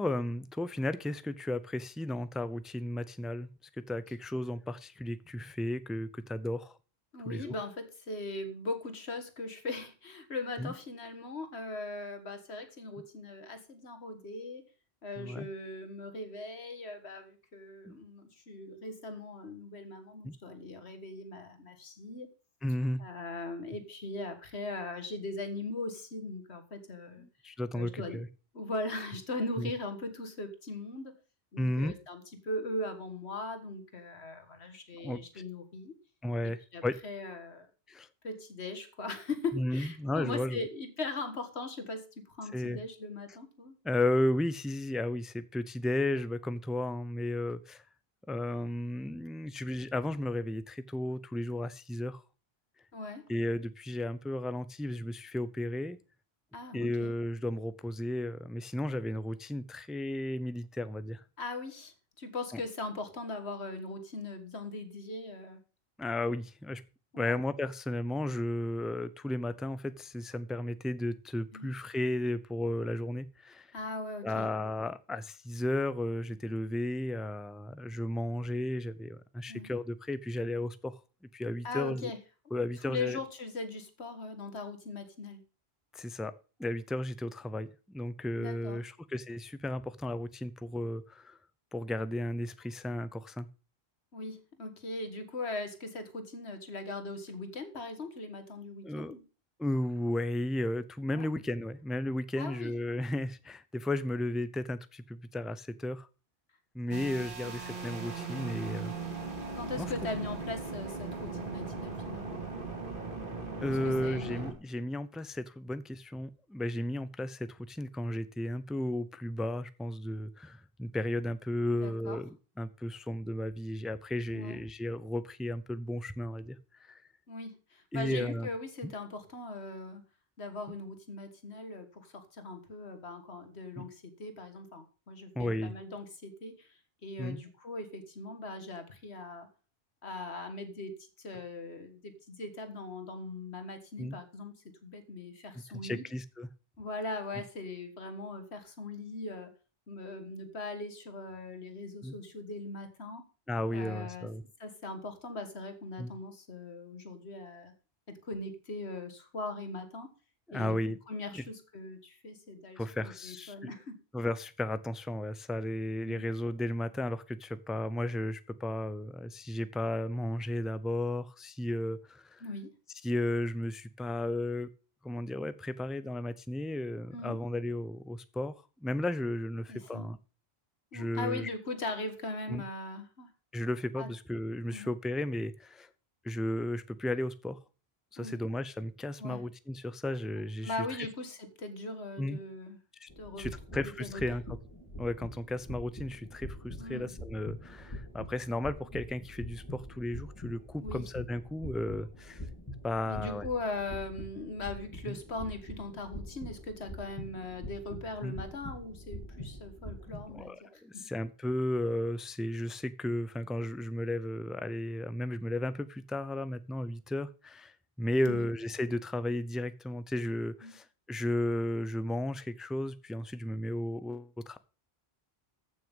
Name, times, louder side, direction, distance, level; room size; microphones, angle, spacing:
voice 1, 0.0-3.5 3.9-6.7 7.3-7.5 10.6-10.7 15.2-15.5 17.9-18.0 20.2-20.3 22.6-23.0 27.4-28.3 29.6-29.7 31.6-31.9 35.0-35.4 36.2-37.0 37.9-38.1 39.5-40.6 42.5-42.8 43.8-47.8 48.3-52.2 53.3-56.0 56.7-61.2 66.0-66.8 67.2-73.7 74.2-81.0 81.3-82.1 82.5-83.2 85.9-91.4 91.7-93.5 98.8-99.2 99.6-106.1 106.7-108.9 109.8-109.9 113.6-126.6 126.9-127.0 127.9-128.5 128.8-128.9 133.8-133.9 135.4-135.7 137.2-137.4 144.0-144.2 145.5-146.5 152.0-152.1 153.5-154.4 156.0-156.1 160.5-161.0 161.3-161.4 162.8-163.5 164.1-172.4 173.0-174.7 175.0-178.5 178.8-180.2 180.9-181.5 182.5-182.6 183.5-185.9 186.2-187.6 188.1-191.0 192.2-192.4 193.0-193.1 193.4-194.4 195.0-202.4 202.8-203.5 205.1-205.2 208.2-208.4 210.3-224.6, left 1 dB, ahead, 0.4 m, -34 dB
voice 2, 7.1-14.7 15.0-22.3 23.0-27.2 27.7-28.2 28.5-31.2 31.5-35.9 36.7-37.7 38.2-43.8 52.9-53.3 56.5-57.1 61.4-65.6 67.1-67.4 71.5-71.7 73.7-74.5 79.5-79.7 81.6-82.2 82.8-85.4 88.4-88.8 94.1-99.2 101.1-101.3 102.4-102.7 107.4-107.6 109.5-112.4 113.7-114.5 121.8-122.2 124.3-124.6 127.3-130.0 130.4-136.7 137.0-139.5 140.0-141.0 141.2-144.5 144.8-146.0 146.8-149.5 149.9-153.2 153.7-154.3 154.6-157.7 158.1-160.1 160.5-164.0 166.1-166.3 172.4-172.7 177.1-177.4 179.7-180.1 180.9-183.3 184.0-184.1 184.7-184.9 188.2-188.4 189.2-189.4 190.6-192.8 193.2-194.4 196.8-197.1 200.8-201.0 203.1-211.0 218.2-218.5 220.6-220.8, left 2 dB, 85° left, 2.0 m, -40 dB
sound 1, 106.9-114.5, right 4 dB, 55° right, 2.5 m, -39 dB
sound 2, 193.1-210.4, equal, 20° left, 3.5 m, -44 dB
14.5 x 6.3 x 5.4 m
omnidirectional pair, 1.1 m